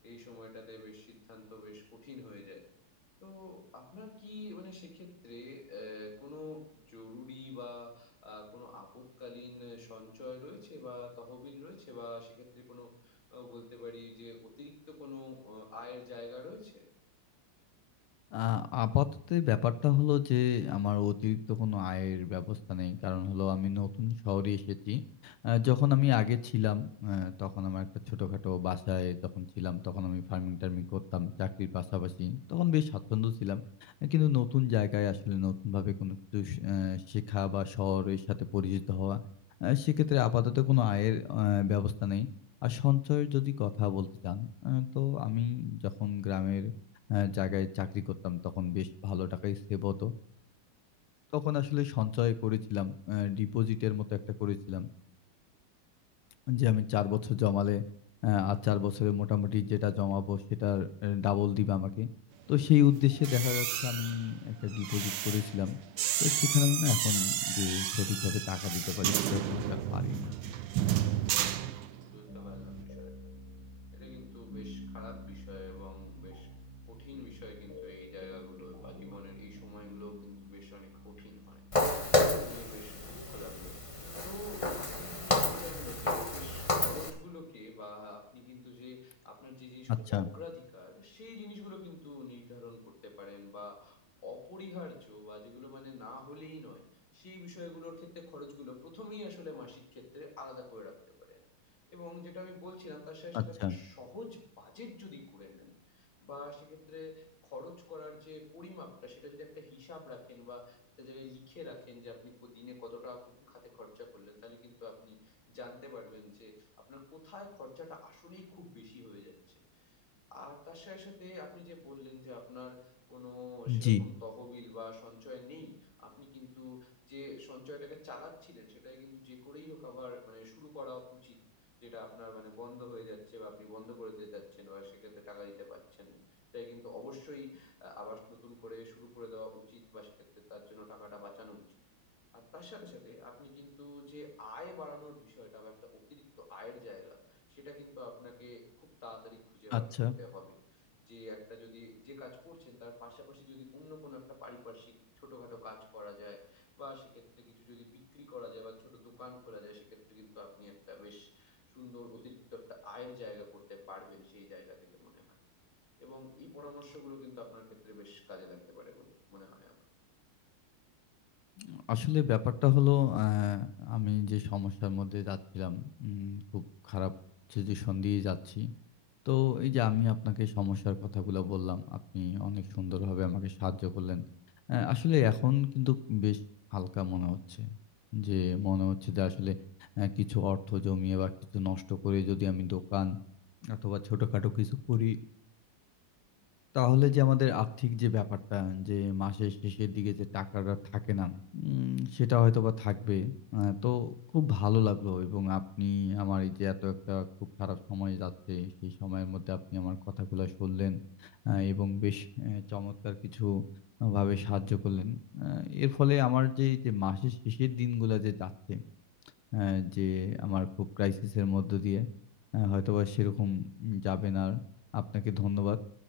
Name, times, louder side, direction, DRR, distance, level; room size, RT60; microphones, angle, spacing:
voice 1, 0.0-2.6 3.2-16.8 62.5-62.7 71.1-73.1 73.9-76.5 76.9-81.6 82.4-83.7 84.2-96.8 97.1-100.9 101.3-101.4 101.9-119.3 119.7-120.0 120.3-131.4 131.8-136.2 136.5-140.1 140.5-141.6 142.3-149.9 150.2-154.9 155.3-165.2 166.0-169.7, left 3 dB, 70° left, 2 dB, 3.5 m, -48 dB
voice 2, 18.3-39.2 39.6-42.3 42.6-46.7 47.1-50.1 51.3-54.9 56.5-57.8 58.2-62.1 62.5-65.8 66.2-70.3 89.9-90.3 103.3-103.7 123.7-124.0 149.7-150.1 171.6-177.1 177.5-178.7 179.3-184.2 184.7-186.4 186.7-187.8 188.1-189.6 190.0-193.2 193.6-195.2 196.7-207.3 207.6-213.6 214.0-218.8 219.5-222.1 222.5-224.6 224.9-225.8, left 12 dB, 90° left, 15 dB, 1.6 m, -30 dB
sound 1, 63.1-72.2 72.5-72.8, right 13 dB, 75° right, 1.5 m, -33 dB
sound 2, 72.3-82.2, left 1 dB, 50° left, 3.9 m, -48 dB
Walk footsteps, 81.7-87.1, left 2 dB, 20° left, 0.9 m, -31 dB
11.0 x 10.5 x 6.5 m, 0.69 s
omnidirectional pair, 2.4 m